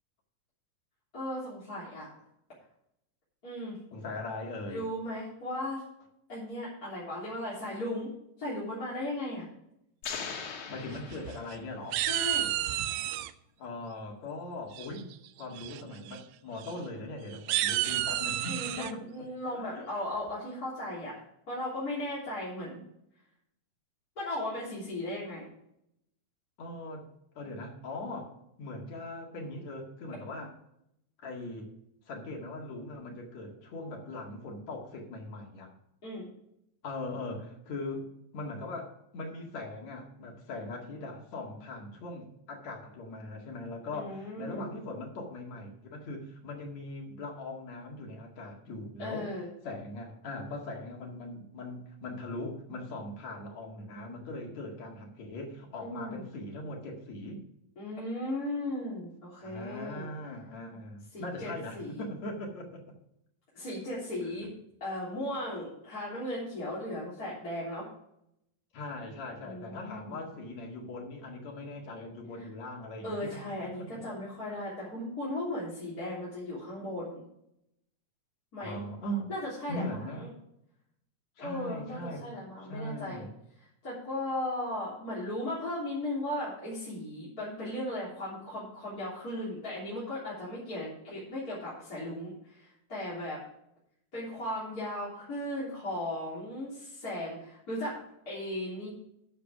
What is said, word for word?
เออสงสัยอ่ะอืมสงสัยอะไรเอ่ยรู้ไหมว่าอันเนี้ยอะไรวะเรียกว่าอะไรสายลุงสายลุงมันมาได้ยังไงอ่ะหมายถึงมันเกิดจากอะไรเนี่ยเหรอใช่เอ่อก็อุ้ยความรู้สมัยมันมอต้นเลยนะเนี่ยเดี๋ยวผมดูดีแป๊บนึงคือการลองแบบเอาเอาเอาที่เข้าใจอ่ะเพราะเราก็ไม่แน่ใจเหมือนมันออกมาเป็นสีสีได้ยังไงเออเออเดี๋ยวนะอ๋อเหมือนจะเป็นอย่างนี้เธอคือเหมือนกับว่าไอสังเกตไหมว่าลุงอะมันจะเกิดช่วงแบบหลังฝนตกเสร็จใหม่ๆอ่ะ อืมเออเออคือมันเหมือนกับว่ามันมีแสงอ่ะแบบแสงอาทิตย์อ่ะส่องผ่านช่วงอากาศลงมาใช่ไหมแล้วก็อืในระหว่างที่ฝมนมันตกใหม่ๆใช่ไหมคือมันยังมีละอองน้ำอยู่ในอากาศอยู่เแล้วแสอองอ่ะอ่าพอแสงอ่ะมันมันมันมันทะลุมันส่องผ่านละอองน้ำมันก็เลยเกิดการหักเหอออืกมาเป็นสีมทั้งหมดเจ็ดสีอืมโอเคอ่าอ่าอ่าสีน่าจะใช่นะ เจ็ดสีสีเจ็ดสีเอ่อม่วงครามน้ำเงินเขียวเหลืองแสดแดงเนาะใช่ใช่อืใช่แต่ถ้าถามว่าสีมไหนอยู่บนนี่อันนี้ก็ไม่แน่ใจอยู่บนอยู่ล่างอะไรอเออย่างนี้ ใช่อันนี้ก็จำไม่ค่อยได้แต่คุณคุณว่าเหมือนสีแดงมันจะอยู่ข้างบนไหมอ๋อเออน่าจะใช่แหละมั้งเหมือนนะเออใช่น่าใช่จะใช่แหละมั้งใช่ไม่แน่ใจแต่ก็เหมือนรู้มาเพิ่มนิดนึงว่าแบบไอ้สีมันเป็นเรื่องอะไรความความความยาวคลื่นแต่อันนี้มันก็อาจจะไม่เกี่ยวไม่เกี่ยวกับสายรุ้งแต่แบบเป็นความยาวคลื่นของแสงรู้จักไอ้นี่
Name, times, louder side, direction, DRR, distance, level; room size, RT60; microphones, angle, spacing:
voice 1, 1.1-2.1 3.4-3.8 4.7-5.8 6.3-8.1 8.4-9.4 12.0-12.5 18.5-21.1 21.5-22.8 24.2-25.4 36.0-36.3 43.9-44.7 49.0-49.5 55.8-56.2 57.8-60.1 61.1-62.0 63.5-64.5 64.8-67.8 69.4-70.2 72.4-72.5 73.0-77.2 78.5-78.8 79.3-80.3 81.4-83.3 83.8-93.4 94.1-98.0 98.3-98.9, left 1 dB, 30° left, -9 dB, 3.8 m, -36 dB
voice 2, 3.9-4.9 10.7-12.1 13.6-15.1 15.4-19.0 19.5-19.9 26.6-27.1 27.3-30.5 31.2-31.7 32.1-35.7 36.8-38.1 38.3-49.3 49.6-57.4 59.4-63.0 64.2-64.5 68.7-74.0 78.6-79.3 79.7-80.2 81.4-82.3 82.7-83.3, left 2 dB, 65° left, 0 dB, 3.3 m, -40 dB
sound 1, 10.0-11.9, left 6 dB, 85° left, 2.9 m, -40 dB
sound 2, 10.9-11.6 11.9-13.3 14.7-15.1 15.6-15.8 16.1-16.2 16.6-16.7 17.3-18.9, right 13 dB, 90° right, 2.1 m, -31 dB
10.0 x 7.1 x 6.1 m, 0.78 s
omnidirectional pair, 3.4 m